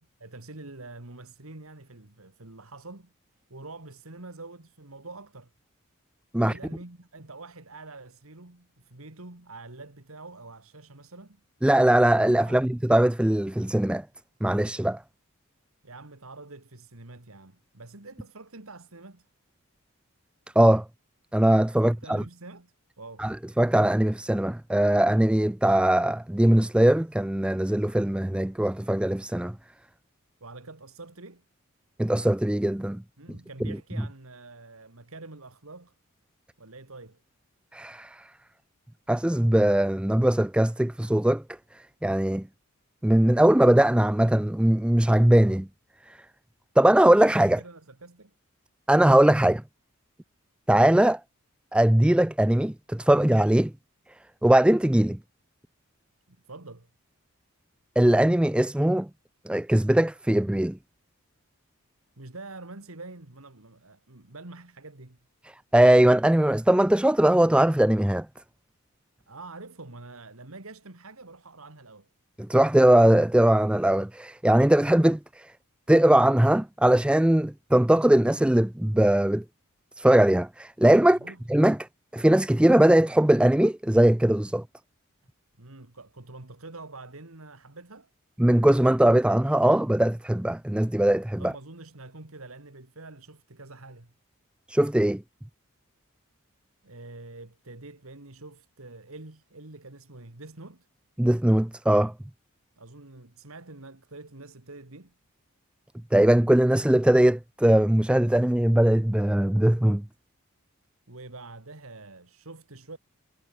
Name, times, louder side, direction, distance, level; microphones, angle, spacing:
voice 1, 0.0-3.1 3.5-5.5 6.3-11.4 12.4-12.6 15.8-19.3 21.8-23.3 30.4-31.4 33.2-35.9 36.6-37.2 47.4-48.3 56.3-56.9 62.2-65.2 69.3-72.1 81.0-81.4 85.6-88.1 91.4-94.1 96.8-100.9 102.8-105.1 111.1-113.0, right 2 dB, 75° right, 2.2 m, -45 dB
voice 2, 11.6-14.1 14.4-15.0 20.6-20.8 21.3-22.2 23.2-29.6 32.0-33.0 33.7-33.8 37.7-38.3 39.1-41.4 41.7-42.5 43.0-45.7 46.1-46.2 46.8-47.6 48.9-49.6 50.7-51.2 51.7-53.7 54.4-55.2 58.0-59.1 59.5-60.8 65.7-68.3 72.5-75.5 75.9-79.4 80.0-81.2 81.5-81.8 82.1-84.6 88.4-91.5 94.7-95.2 101.2-102.1 106.1-110.0, right 1 dB, 5° right, 0.3 m, -20 dB
head